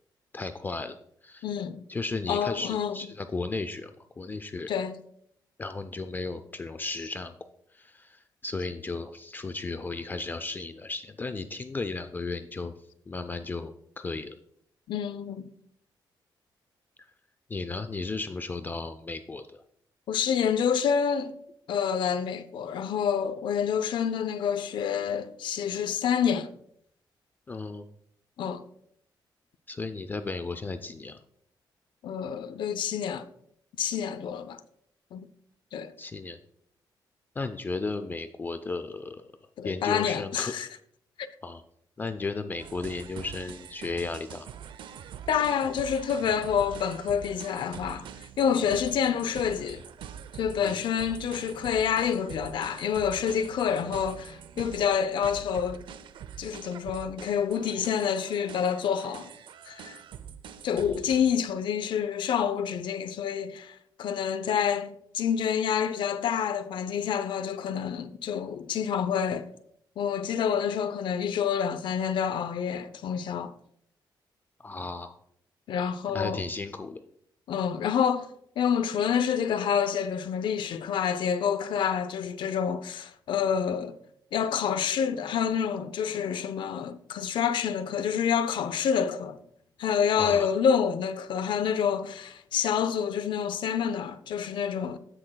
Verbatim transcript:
太快了。嗯，就是你一开始是哦嗯，在国内学嘛，国内学，对，然后你就没有这种实战过，所以你就出去以后一开始要适应一段时间，但是你听个一两个月，你就慢慢就可以了。嗯，你呢？你是什么时候到美国的？我是研究生，呃，来美国，然后我研究生的那个学习是三年，嗯，嗯，所以你在美国现在几年了？呃，六七年，七年多了吧，嗯，对，七年。那你觉得美国的不对，研究八年，生课啊？那你觉得美国的研究生学业压力大吗？大呀，就是特别和我本科比起来的话，因为我学的是建筑设计，就本身就是课业压力会比较大，因为有设计课，然后又比较要求，就是怎么说，你可以无底线的去把它做好，就无精益求精是上无止境，所以可能在竞争压力比较大的环境下的话，就可能就经常会，我记得我那时候可能一周两三天都要熬夜通宵，啊，然那还挺后。辛苦的。嗯，然后因为我们除了那设计课，还有一些比如什么历史课啊、结构课啊，就是这种呃要考试的，还有那种就是什么 construction 的课，就是要考试的课，还有要有啊。论文的课，还有那种小组，就是那种 seminar，就是那种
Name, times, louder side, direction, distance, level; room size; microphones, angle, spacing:
voice 1, 0.3-1.0 1.2-1.4 1.9-3.9 4.2-4.7 5.6-7.3 7.7-12.7 13.1-14.4 17.0-17.1 17.5-19.6 27.5-27.8 29.7-31.2 36.0-36.4 37.4-39.2 39.6-40.5 41.4-41.6 42.0-44.5 50.6-50.8 74.6-75.2 76.1-77.0 90.2-90.5, left 3 dB, 25° left, 0.4 m, -34 dB
voice 2, 1.4-1.8 2.3-3.0 4.7-5.0 14.9-15.5 20.1-21.3 21.7-26.5 28.4-28.6 32.0-33.3 33.8-34.6 35.1-35.3 35.7-35.9 39.6-40.7 41.2-41.3 45.3-48.0 48.4-49.8 50.3-55.8 56.4-59.3 59.7-60.0 60.6-69.5 70.0-73.5 75.7-76.4 77.5-78.3 78.6-84.0 84.3-89.4 89.8-95.0, left 7 dB, 75° left, 0.5 m, -28 dB
sound 1, 42.6-61.4, right 8 dB, 90° right, 0.5 m, -44 dB
15.0 x 6.4 x 2.2 m
wide cardioid pair, 140°, 8 cm